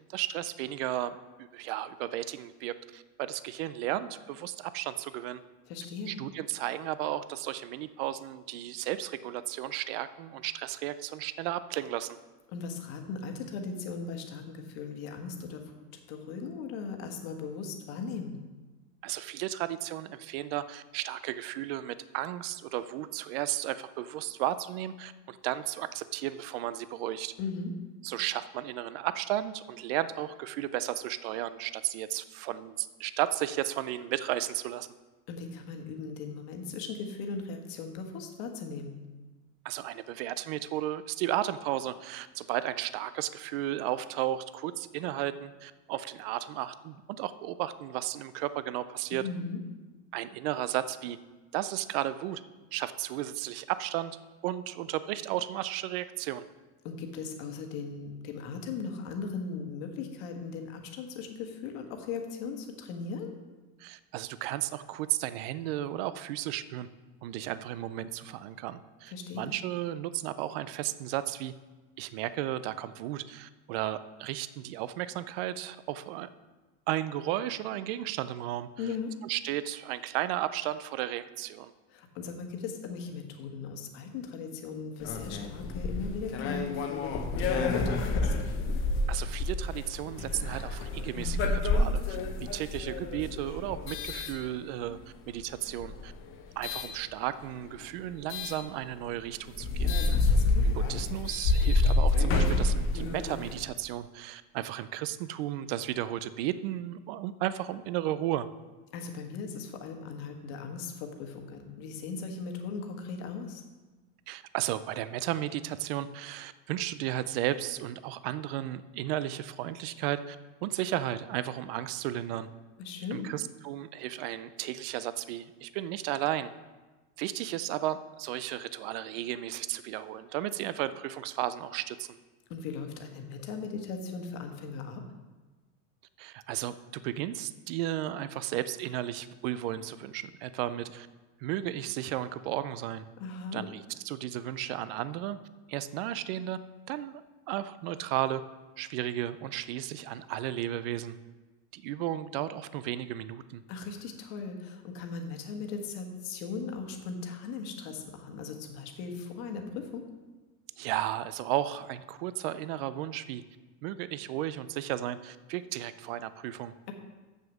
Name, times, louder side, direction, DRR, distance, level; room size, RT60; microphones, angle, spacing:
voice 1, 0.1-5.4 6.1-12.2 19.0-27.3 28.0-34.9 39.6-49.2 50.1-51.2 51.5-52.4 52.7-54.1 54.4-56.4 63.8-66.9 67.2-71.5 72.0-76.3 76.9-78.7 79.2-81.7 89.1-92.2 92.5-95.0 95.3-96.1 96.6-100.0 100.6-108.5 114.3-122.5 123.1-126.5 127.2-132.1 136.2-141.1 141.4-143.0 143.5-145.4 145.7-146.6 146.9-147.2 147.5-148.4 148.8-151.2 151.7-153.6 160.8-163.4 163.8-166.7, right 13 dB, 50° right, 14 dB, 0.4 m, -34 dB
voice 2, 5.7-6.2 12.5-15.7 16.1-18.4 27.4-27.7 35.3-38.9 49.1-49.6 56.8-63.3 69.1-69.5 78.8-79.1 81.9-88.3 100.1-100.7 108.9-113.6 122.8-123.3 132.5-135.0 143.2-143.7 153.7-160.0, left 5 dB, 50° left, 4 dB, 1.5 m, -38 dB
sound 1, 85.0-95.0 95.7-96.9 98.3-98.6 99.1-99.2 99.5-103.7, left 2 dB, 30° left, 0.9 m, -28 dB
7.0 x 6.5 x 7.2 m, 1.2 s
supercardioid pair, 165°, 41 cm